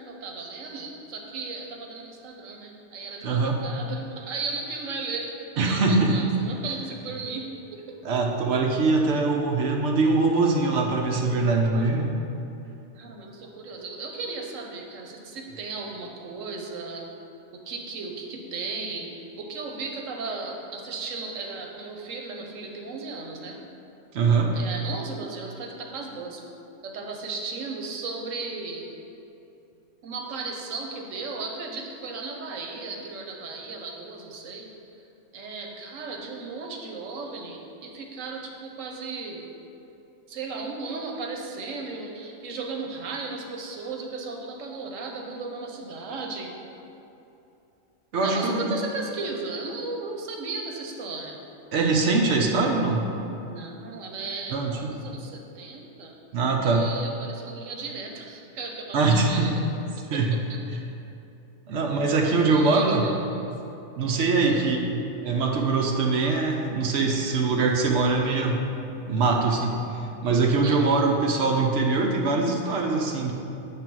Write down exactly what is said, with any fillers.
Eu estava lendo, só que eu estava lendo no Instagram, né, aí era de Aham. madrugada, aí eu não quis mais ler. Eu falei: "Nossa, não, eu não consigo dormir". Ah, tomara que até eu morrer mandem um robozinho lá pra ver se é verdade, imagina. Cara, mas eu estou curiosa. Eu eu queria saber, cara, se se tem alguma coisa, o que que o que que tem. O que eu vi que eu estava assistindo era com meu filho, né, meu filho ele tem onze anos, né. Aham. É, onze ou doze anos, tá tá quase doze. Eu estava assistindo sobre uma aparição que deu, eu acredito que foi lá na Bahia, interior da Bahia, Alagoas, não sei. Eh, cara, de um monte de OVNI e ficaram, tipo, quase, sei lá, um ano aparecendo e e jogando raio nas pessoas e o pessoal tudo apavorado, abandonando a cidade. Eu acho Depois que eu fui eu fazer pesquisa, eu não não sabia dessa história. É recente a história ou não? Não, ela é Ah, final dos antiga. anos setenta Ah, e tá. apareceu em Linha Direta, que é o que eu estava Ah, vendo. sim. Não, mas aqui onde eu Linha moro, Direta. não sei aí que é Mato Grosso também é, não sei se o lugar que você mora é meio mato, assim, mas aqui onde eu moro, o pessoal do interior tem várias histórias assim.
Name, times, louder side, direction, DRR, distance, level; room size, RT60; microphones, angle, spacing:
voice 1, 0.0-8.0 12.9-17.1 17.5-23.6 24.5-26.4 26.8-28.9 30.0-34.7 35.3-39.4 40.3-46.5 48.2-51.4 53.5-56.2 56.6-59.7 60.1-60.2 60.5-60.6 61.7-61.8 62.2-63.5 64.4-64.7 70.6-70.8, right 3 dB, 85° right, 1 dB, 1.2 m, -36 dB
voice 2, 3.2-3.6 5.6-6.2 8.0-12.1 24.1-24.6 48.1-48.7 51.7-53.1 54.5-54.9 56.3-56.9 58.9-59.5 60.1-60.4 61.7-63.0 63.9-68.6 69.1-69.8 70.2-73.3, right 3 dB, 70° right, 0 dB, 1.0 m, -23 dB
8.5 x 3.4 x 6.1 m, 2.9 s
omnidirectional pair, 1.3 m